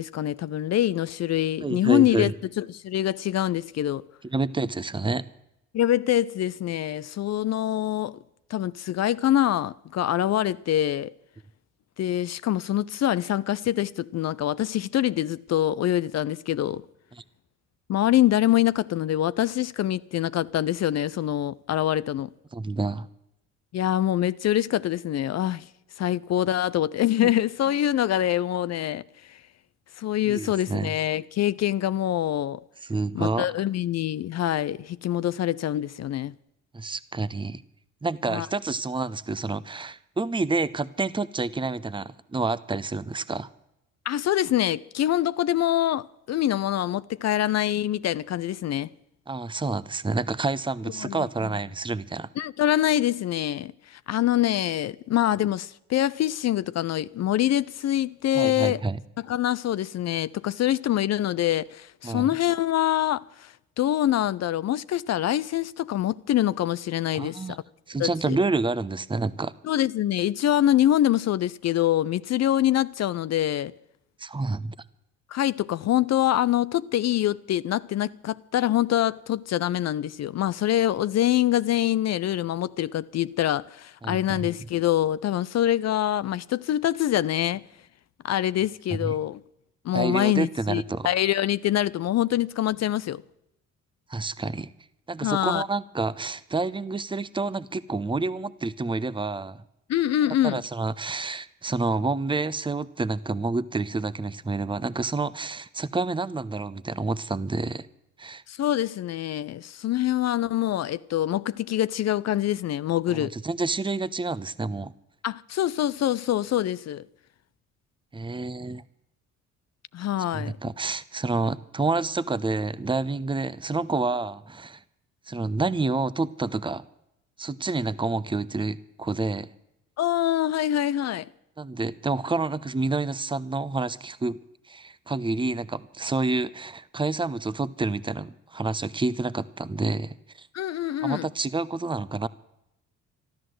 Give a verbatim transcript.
ですかね、多分レイの種類、はい日本にいるやつはいはい。とちょっと種類が違うんですけど、平べったいやつですかね。平べったやつですね、その多分つがいかなが現れて、で、しかもそのツアーに参加してた人ってなんか私一人でずっと泳いでたんですけど、周りに誰もいなかったので私しか見てなかったんですよね、その現れたの。なんだ。いやーもうめっちゃ嬉しかったですね。あー、最高だと思って。そういうのがね、もうね、そういう、いいでそうですすね。ね、経験がもすう、またご海に、はい、引き戻されちゃうんですよね。い。確かに。なんかはい。一つ質問なんですけど、その、海で勝手に取っちゃいけないみたいなのはあったりするんですか？あ、そうですね。基本どこでも海のものは持って帰らないみたいな感じですね。ああ、そうなんですね。なんか海産物とかはそうですね。取らないようにするみたいな。うん、取らないですね。あのね、まあでもスペアフィッシングとかの森でついはいはいはて、い。魚そうですね、とかする人もいるので、そのはい。辺はどうなんだろう。もしかしたらライセンスとか持ってるのかもしれないです。あああ、の人そうちゃんとルーたち。ルがあるんですね、なんか。そうですね。一応あの日本でもそうですけど、密漁になっちゃうので、そうなんだ。貝とか本当はあの取っていいよってなってなかったら本当は取っちゃダメなんですよ。まあそれを全員が全員ね、ルール守ってるかって言ったらあれはいはい。なんですけど、多分それが、まあ一つ二つじゃね、あれですけ確かに。ど、もう大量毎でってなると、日大量にってなるともう本当に捕まっちゃいますよ。確かに。なんかそこのはなんか、ダイビングしてる人、なんか結構森を持ってる人もいれば、い。うんうだったんうん。らその、その、ボンベ背負ってなんか潜ってる人だけの人もいれば、なんかその、境目何なんだろうみたいな思ってたんで、そうですね。その辺はあのもう、えっと、目的が違う感じですね。潜あ、じゃある。全然種類が違うんですね、もあ、そうそうそうそう、そうです。う。ええ確かにはい。なんか、その、友達とかで、ダイビングで、その子は、その、何を取ったとか、そっちになんか重きを置いてる子で、ああ、はいはいはい。なんで、でも他のなんか緑夏さんのお話聞く限り、なんかそういう海産物を取ってるみたいな話は聞いてなかったんで、うんうあ、またんうん。違うことなのかな。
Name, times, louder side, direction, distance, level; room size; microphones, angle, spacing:
voice 1, 0.0-2.3 2.6-4.0 5.7-8.2 8.5-11.1 12.0-16.8 17.9-22.3 23.7-25.7 26.0-29.0 29.3-29.4 30.0-32.6 33.1-36.4 38.3-38.5 44.1-48.9 51.0-51.3 52.4-58.8 59.3-67.6 68.0-68.4 69.6-73.7 75.3-87.6 88.2-89.4 89.8-93.2 95.2-95.6 99.9-100.6 108.5-113.3 115.2-117.1 119.9-120.5 130.0-131.3 140.5-141.3, left 12 dB, 45° left, 0.5 m, -25 dB
voice 2, 1.6-2.3 4.3-5.2 17.2-17.3 22.5-23.1 27.2-27.3 30.2-30.9 32.9-33.5 36.7-37.6 38.0-43.5 49.3-52.3 58.3-59.0 62.0-62.3 67.1-67.6 67.9-69.5 74.2-74.7 84.0-84.5 88.9-89.1 89.9-91.1 94.1-94.7 95.1-99.6 100.4-107.9 108.2-108.4 113.1-114.9 118.1-118.8 120.3-124.8 125.3-126.8 127.4-129.5 131.6-134.4 134.7-140.5 141.0-142.3, right 3 dB, 15° right, 0.8 m, -28 dB
13.0 x 13.0 x 7.7 m
hypercardioid pair, 50°, 36 cm